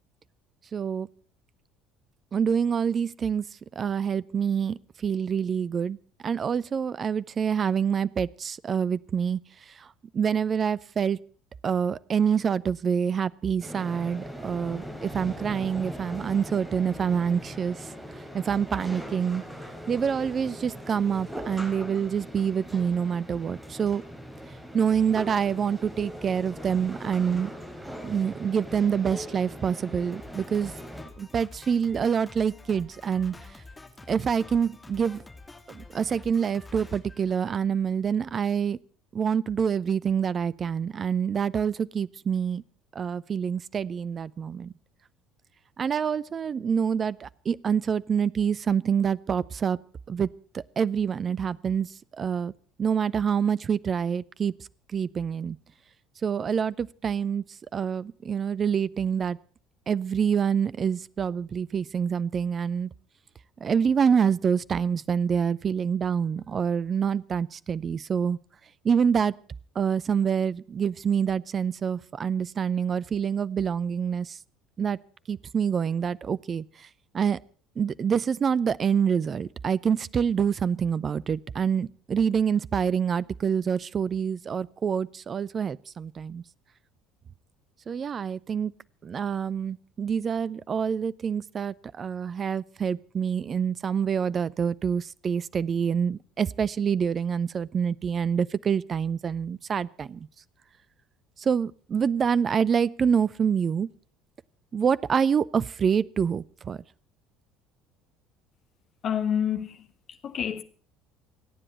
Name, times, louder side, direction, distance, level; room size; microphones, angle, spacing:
voice 1, 0.7-1.1 2.3-3.4 3.8-6.0 6.2-9.4 9.7-11.2 11.6-17.9 18.3-19.4 19.9-24.0 24.7-27.5 28.0-30.7 31.2-33.3 34.1-35.2 35.7-38.8 39.1-42.6 42.9-44.7 45.8-49.8 50.1-50.3 50.5-52.5 52.8-55.6 56.2-57.4 57.7-59.4 59.9-62.9 63.6-68.4 68.8-69.3 69.7-74.4 74.8-75.0 75.3-76.9 77.1-77.4 77.8-86.4 87.9-88.7 89.0-100.3 101.4-103.9 104.7-106.8, right 7 dB, 35° right, 0.6 m, -26 dB
sound 1, 13.6-31.0, equal, 10° right, 4.2 m, -40 dB
Drum kit, 30.1-37.9, left 3 dB, 15° left, 2.8 m, -48 dB
voice 2, 109.0-110.6, left 9 dB, 45° left, 1.6 m, -29 dB
29.5 x 10.0 x 4.1 m
figure-of-eight pair, 60°, 0 cm